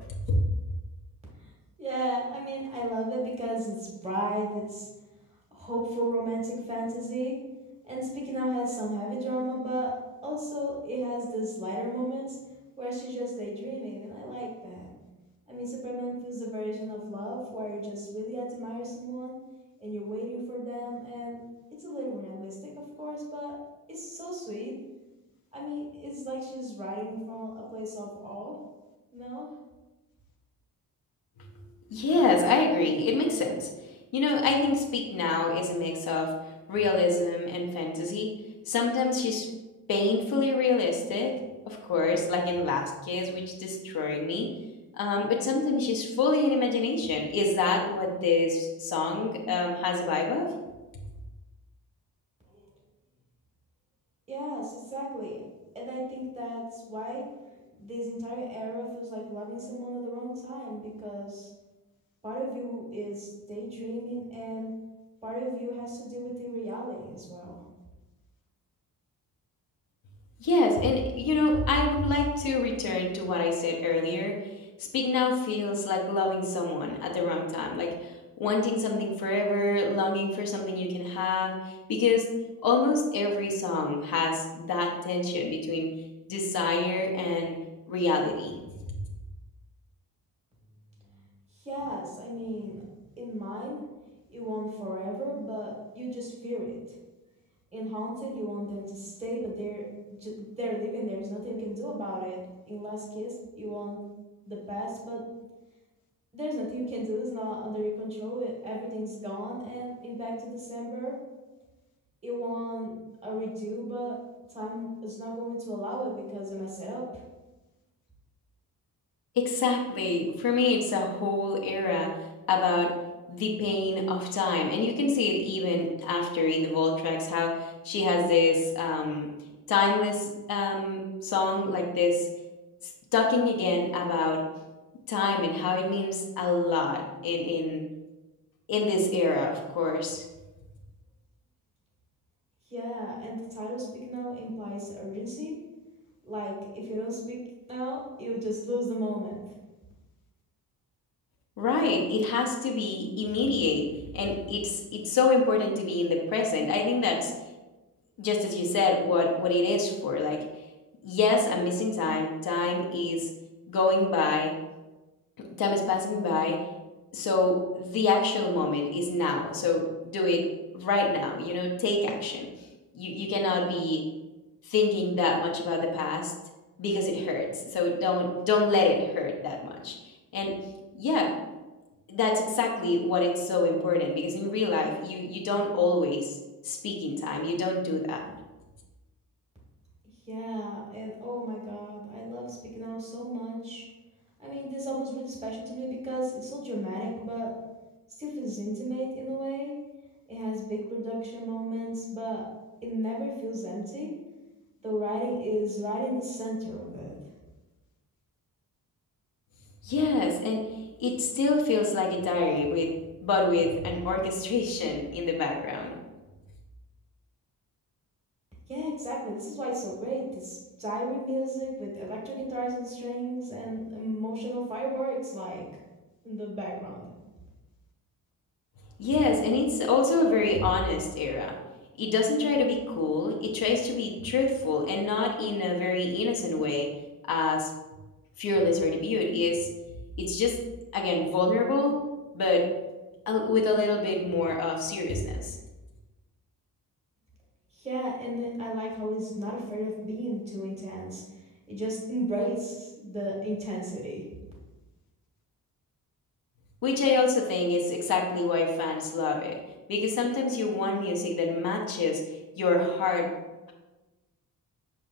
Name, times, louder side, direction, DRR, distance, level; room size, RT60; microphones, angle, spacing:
voice 1, 1.8-4.9 5.5-7.4 7.8-9.9 10.2-12.4 12.8-14.9 15.5-19.4 19.8-21.4 21.8-22.7 23.0-23.6 23.9-24.7 25.5-28.6 29.1-29.5 54.3-55.4 55.8-57.3 57.8-61.5 62.2-64.7 65.2-67.6 91.6-92.8 93.2-93.8 94.3-96.8 97.7-99.9 100.2-104.0 104.5-105.2 106.3-111.1 112.2-112.9 113.2-114.2 114.5-117.2 142.7-145.5 146.3-147.4 147.7-149.4 190.3-193.8 194.4-197.5 198.2-199.7 200.3-202.4 202.8-204.1 204.8-207.2 218.7-225.6 226.2-227.1 247.7-251.2 251.7-254.2, equal, 15° right, -4 dB, 1.8 m, -34 dB
voice 2, 31.9-33.7 34.1-36.3 36.7-38.3 38.7-39.5 39.9-41.4 41.7-44.5 45.0-50.5 70.4-74.3 74.9-82.3 82.6-85.9 86.3-87.6 87.9-88.6 119.4-122.1 122.5-122.9 123.3-129.3 129.7-132.3 133.1-134.4 135.1-137.8 138.7-140.2 151.6-157.3 158.2-160.4 161.0-163.3 163.7-164.5 165.6-166.6 167.1-170.4 170.7-172.5 172.9-174.0 174.7-176.3 176.8-180.5 181.0-181.3 182.1-186.3 186.6-188.2 209.8-210.6 211.0-212.9 213.2-215.9 229.0-231.5 232.0-236.9 237.2-237.7 238.4-239.7 240.2-240.6 240.9-242.0 242.3-242.7 243.3-245.6 256.8-259.6 259.9-262.2 262.6-263.3, left 3 dB, 70° left, 0 dB, 0.9 m, -26 dB
6.3 x 5.6 x 2.6 m, 1.1 s
wide cardioid pair, 135°, 36 cm